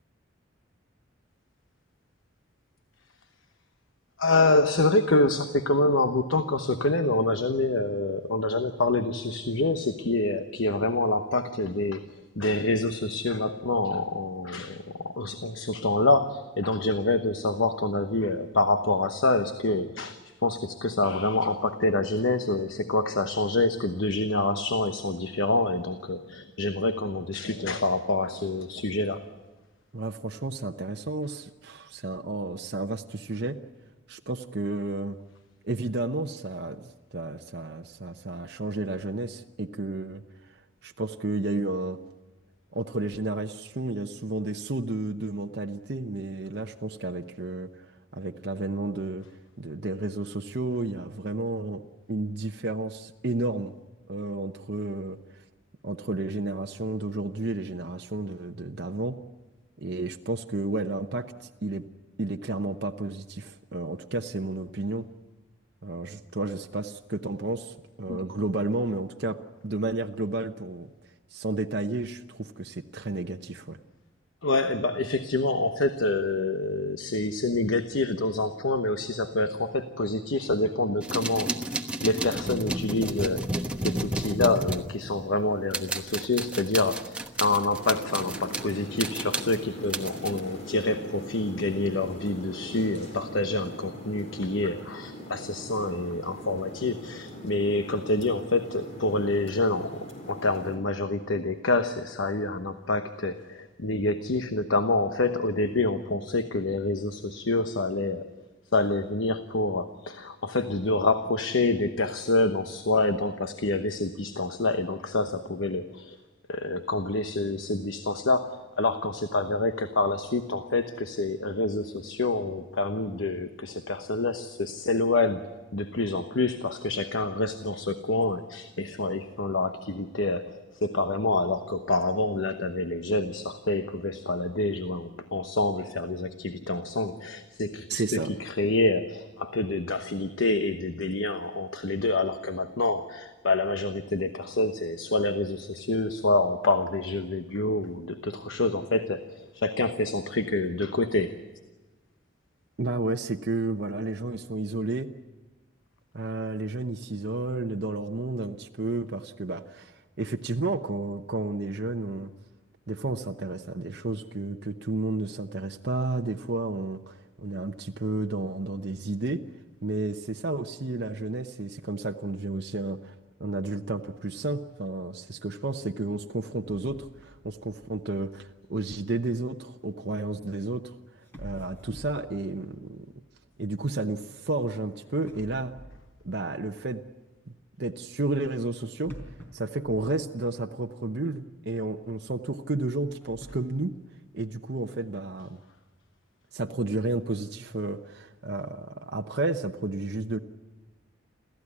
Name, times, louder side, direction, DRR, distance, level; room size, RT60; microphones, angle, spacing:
voice 1, 4.2-29.2 68.1-68.2 74.4-83.5 83.8-108.3 108.7-116.2 116.5-125.5 125.7-151.3, left 2 dB, 85° left, 9 dB, 1.1 m, -27 dB
voice 2, 29.9-33.6 34.1-35.2 35.6-36.8 37.1-40.2 40.8-42.0 42.7-47.9 48.1-49.3 49.6-51.8 52.1-53.7 54.1-55.2 55.8-59.2 59.8-61.3 61.6-61.8 62.2-65.1 65.8-69.4 69.6-70.9 71.3-73.8 137.9-138.3 152.8-155.1 156.1-162.3 162.9-169.4 169.8-173.1 173.4-180.9 181.4-183.1 183.6-185.8 186.2-187.0 187.5-189.2 189.5-193.9 194.3-195.6 196.5-200.4, right 2 dB, 55° right, 4 dB, 0.9 m, -31 dB
sound 1, 81.0-85.4 85.7-88.7 89.0-90.4, right 1 dB, 5° right, 1.1 m, -32 dB
sound 2, 87.7-100.8, equal, 35° left, 4.6 m, -41 dB
sound 3, 176.6-179.8 180.7-180.8 181.2-184.6 185.2-187.1 189.0-190.8 191.1-191.2 191.8-191.9 192.9-193.6, equal, 10° left, 4.0 m, -48 dB
28.5 x 14.5 x 9.8 m, 1.2 s
head